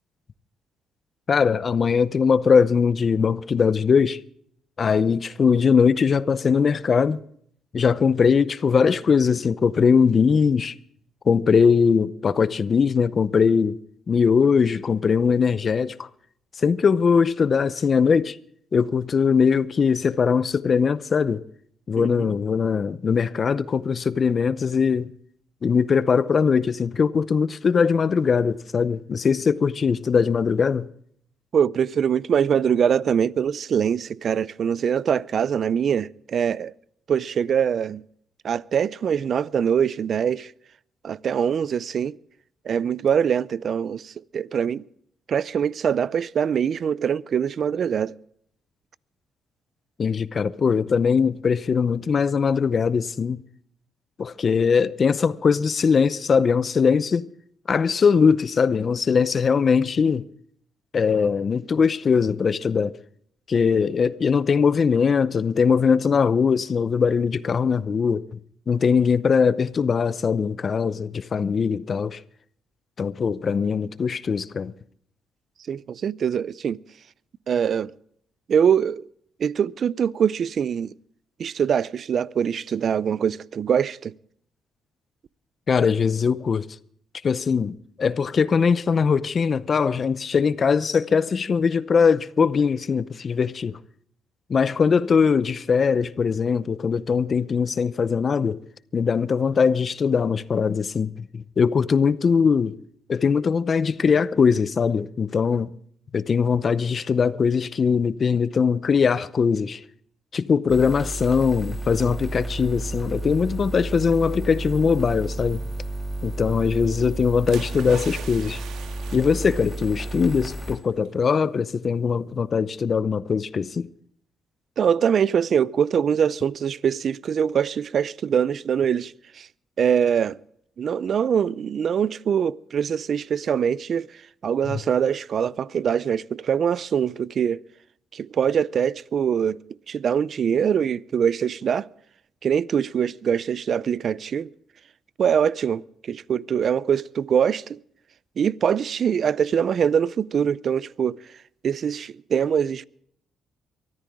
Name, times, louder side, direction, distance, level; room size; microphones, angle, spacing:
voice 1, 1.3-4.2 4.8-7.2 7.7-10.7 11.3-13.8 14.1-16.1 16.6-18.4 18.7-21.4 21.9-25.1 25.6-30.9 50.0-53.4 54.2-57.3 57.7-60.2 60.9-63.0 63.5-68.3 68.7-72.2 73.0-74.7 85.7-86.7 87.2-93.8 94.5-98.6 98.9-102.8 103.1-105.7 106.1-109.8 110.3-115.6 116.2-118.6 119.1-123.9 134.7-134.8, left 6 dB, 45° left, 0.7 m, -21 dB
voice 2, 22.0-22.3 31.5-36.7 37.1-38.0 38.4-40.5 41.0-42.1 42.6-44.8 45.3-48.2 75.7-76.8 77.5-77.9 78.5-79.1 79.4-80.9 81.4-84.1 124.8-129.5 129.8-130.4 130.8-134.1 134.4-137.6 138.1-139.6 139.9-141.9 142.4-144.5 145.2-147.8 148.4-151.2 151.6-152.8, right 8 dB, 55° right, 0.5 m, -23 dB
sound 1, 110.7-120.7, right 2 dB, 5° right, 7.1 m, -32 dB
sound 2, 117.5-120.5 120.8-121.1, right 8 dB, 85° right, 2.0 m, -41 dB
23.5 x 14.0 x 3.6 m
cardioid pair, 90°, 0 cm